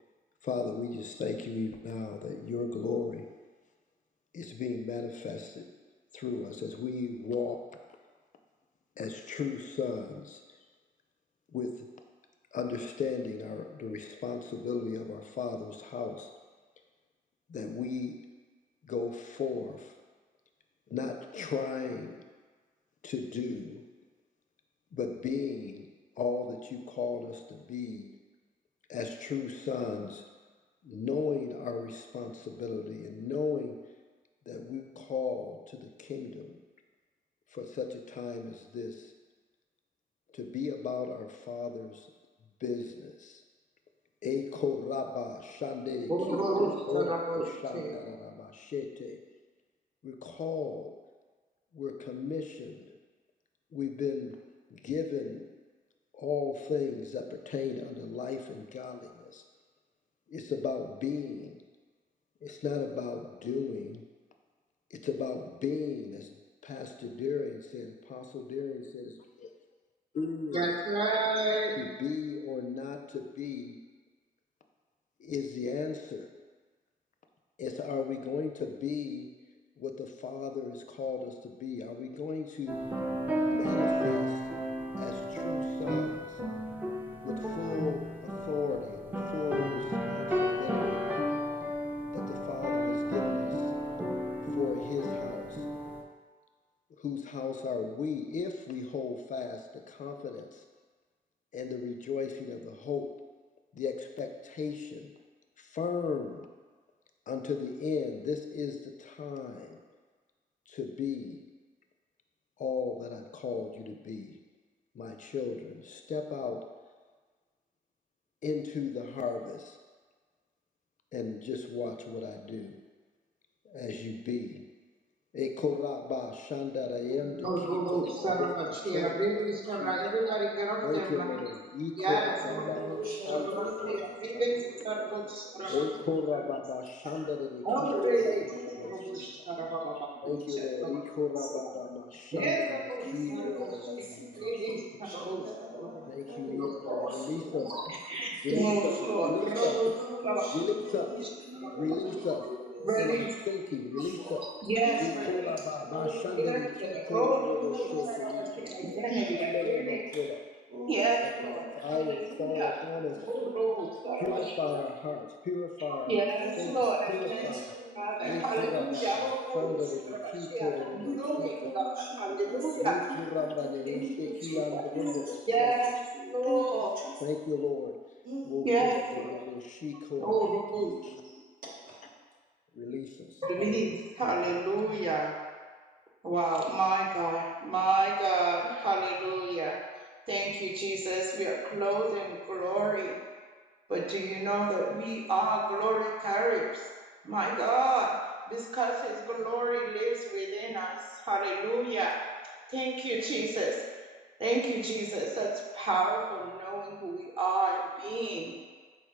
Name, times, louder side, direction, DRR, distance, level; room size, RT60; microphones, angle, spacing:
voice 1, 0.4-3.3 4.3-5.7 6.1-7.8 9.0-10.4 11.5-11.9 12.5-16.3 17.5-18.3 18.8-20.0 20.9-22.2 23.0-23.8 24.9-25.9 26.2-28.1 28.9-30.2 30.8-33.8 34.5-36.6 37.5-39.1 40.3-42.1 42.6-43.4 44.2-49.2 50.0-50.9 51.7-52.9 53.7-55.5 56.1-59.4 60.3-61.6 62.4-64.0 64.9-66.3 66.6-69.1 70.2-70.7 71.8-73.8 75.2-76.3 77.6-79.4 79.8-82.9 83.5-84.4 85.0-86.4 87.2-91.0 92.1-93.7 94.6-95.7 97.0-100.6 101.5-103.2 103.7-105.1 105.6-106.5 107.3-109.8 110.7-111.5 112.6-114.4 114.9-116.7 118.4-119.8 121.1-122.8 123.7-124.7 125.3-130.1 130.8-134.4 135.7-139.3 140.2-142.8 143.1-144.9 146.1-147.8 148.4-149.0 149.3-149.8 150.5-151.3 151.8-152.4 153.0-154.4 155.0-158.5 159.3-160.4 161.8-163.3 164.2-166.2 166.6-166.7 167.1-167.6 168.2-169.3 169.5-171.5 172.8-175.7 177.2-178.0 178.5-180.4 181.0-181.2 182.7-183.9 184.2-184.7, left 5 dB, 55° left, 5 dB, 0.4 m, -36 dB
voice 2, 46.1-47.4 47.7-48.0 70.5-71.7 127.3-131.2 132.0-132.3 132.9-135.8 137.6-138.4 138.8-139.2 139.6-139.7 140.2-140.9 141.4-141.5 142.3-143.7 144.4-145.4 145.7-146.0 146.5-147.1 147.4-149.9 150.2-150.4 151.6-151.7 152.1-152.2 152.8-153.3 154.3-155.3 156.3-156.6 157.0-160.0 160.9-161.6 162.1-162.7 163.2-164.4 166.1-167.5 168.0-169.8 170.2-171.8 172.2-172.9 173.9-174.8 175.5-176.9 178.6-179.4 180.2-180.9 183.4-185.3 186.2-189.7 190.3-193.1 193.9-196.8 197.2-198.1 198.5-202.1 202.4-203.7 204.4-208.5, right 2 dB, 35° right, -2 dB, 0.8 m, -31 dB
sound 1, 82.7-96.0, equal, 10° right, 0.4 m, -33 dB
voice 3, 132.4-134.1 134.5-135.1 135.6-135.8 137.0-137.3 137.9-139.3 143.0-144.7 145.0-147.4 148.1-148.4 148.8-153.2 154.0-154.2 154.8-155.4 155.9-156.7 157.1-157.2 157.6-159.4 160.7-162.1 162.4-164.8 166.4-169.9 171.0-173.8 174.4-174.5 174.9-175.3 175.6-175.8 176.1-177.1 178.2-178.7 180.8-182.0, equal, 65° right, -4 dB, 1.0 m, -41 dB
4.2 x 2.1 x 4.6 m, 1.4 s
wide cardioid pair, 110°, 15 cm